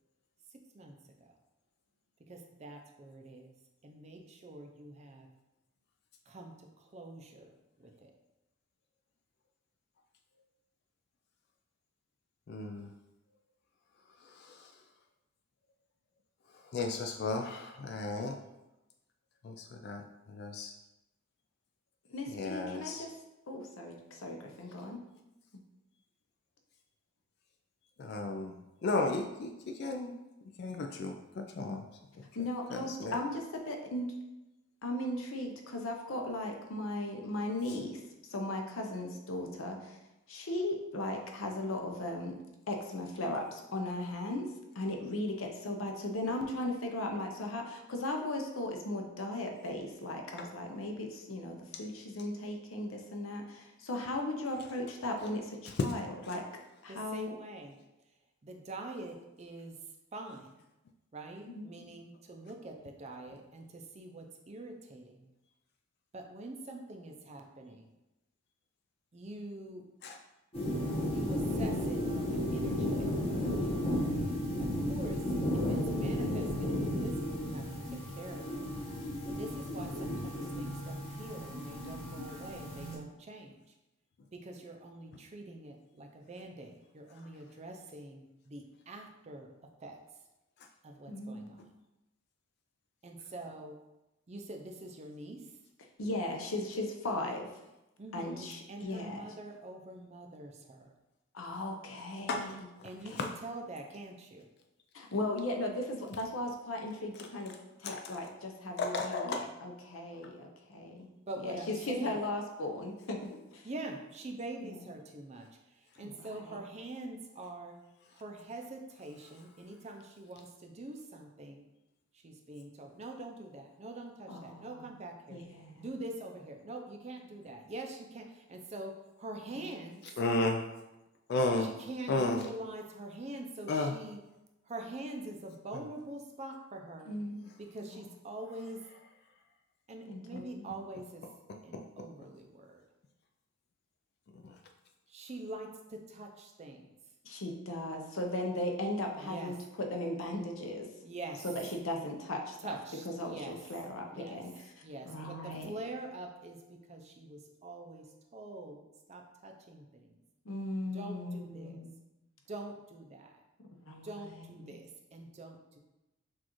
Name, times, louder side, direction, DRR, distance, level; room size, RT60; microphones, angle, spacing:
voice 1, 0.7-1.3 2.3-3.5 3.8-5.3 6.3-7.5 7.8-8.1 56.9-57.8 58.4-59.8 60.1-60.6 61.1-65.2 66.1-67.9 69.1-69.8 71.1-73.8 74.6-75.2 75.5-78.7 79.3-83.6 84.3-89.5 89.8-90.0 90.8-91.7 93.0-93.8 94.3-95.5 98.0-100.9 102.8-104.5 111.3-112.2 113.6-115.5 115.8-117.8 118.1-121.6 122.2-125.4 125.8-130.0 131.6-134.2 134.7-137.1 137.6-138.8 139.9-141.2 141.6-142.8 145.1-146.9 149.2-149.5 151.0-151.4 152.6-153.6 154.1-154.4 154.8-158.1 158.3-158.8 159.1-160.2 160.9-161.8 162.5-163.4 164.0-165.8, right 2 dB, 35° right, 3 dB, 0.4 m, -45 dB
voice 2, 12.5-12.9 16.7-18.4 19.4-19.5 19.8-20.0 20.3-20.7 22.4-23.0 28.0-28.5 28.8-29.5 29.8-30.1 30.6-31.8 33.0-33.1 70.0-70.1 102.3-102.4 103.2-103.3 107.8-108.0 108.8-109.4 130.2-130.6 131.3-131.7 132.1-132.4 133.7-133.9 141.7-141.8, left 2 dB, 50° left, 4 dB, 0.3 m, -33 dB
voice 3, 22.1-23.1 23.5-25.0 32.4-34.1 34.8-38.0 38.3-40.0 40.3-42.4 42.7-44.5 44.7-56.4 56.8-57.3 61.4-62.0 91.1-91.6 96.0-97.5 98.1-99.3 101.3-102.7 103.1-103.3 104.9-111.1 111.4-113.7 114.6-114.8 116.0-116.6 124.3-125.0 125.3-126.0 129.5-129.7 137.1-137.5 137.9-138.0 140.1-140.9 147.2-150.9 151.4-152.6 153.0-154.6 155.1-155.7 160.4-161.9 163.8-164.7, left 1 dB, 80° left, 2 dB, 0.7 m, -37 dB
sound 1, 70.5-83.0, left 1 dB, 30° left, 0.9 m, -34 dB
6.1 x 2.5 x 3.0 m, 0.96 s
head